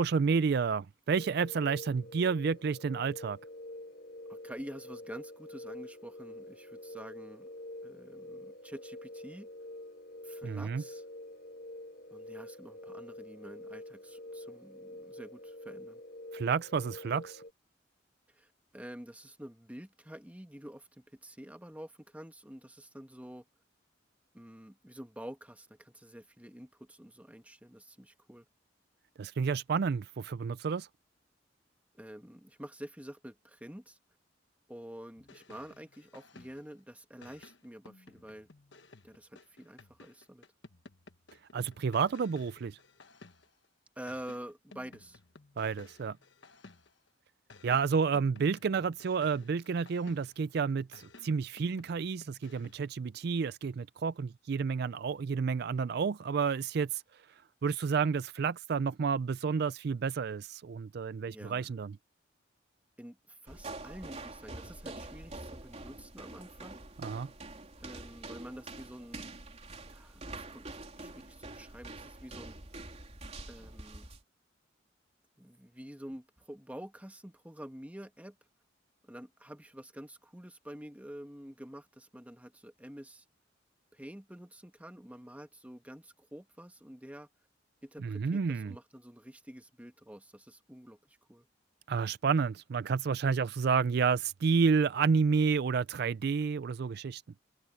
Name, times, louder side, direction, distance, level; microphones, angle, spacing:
voice 1, 0.0-3.4 10.4-10.8 16.3-17.4 29.2-30.9 41.5-42.8 45.6-46.2 47.6-57.0 57.6-62.0 67.0-67.3 88.0-88.7 91.9-97.2, right 5 dB, 55° right, 0.4 m, -30 dB
sound 1, 1.2-17.5, left 1 dB, 50° left, 1.7 m, -47 dB
voice 2, 4.3-7.5 7.8-9.5 10.2-11.0 12.1-16.0 18.3-23.4 24.3-28.5 31.9-34.0 34.7-38.5 39.0-40.4 43.9-45.2 61.3-61.7 63.0-66.8 67.8-69.3 69.9-72.6 73.5-74.1 75.4-78.4 79.1-83.2 83.9-87.3 87.8-91.5, equal, 10° right, 1.7 m, -48 dB
sound 2, 35.2-36.8 37.2-43.7 44.1-47.1 47.5-50.5 50.9-53.0, left 3 dB, 70° left, 1.4 m, -56 dB
sound 3, 63.5-74.2, right 2 dB, 35° right, 3.5 m, -46 dB
head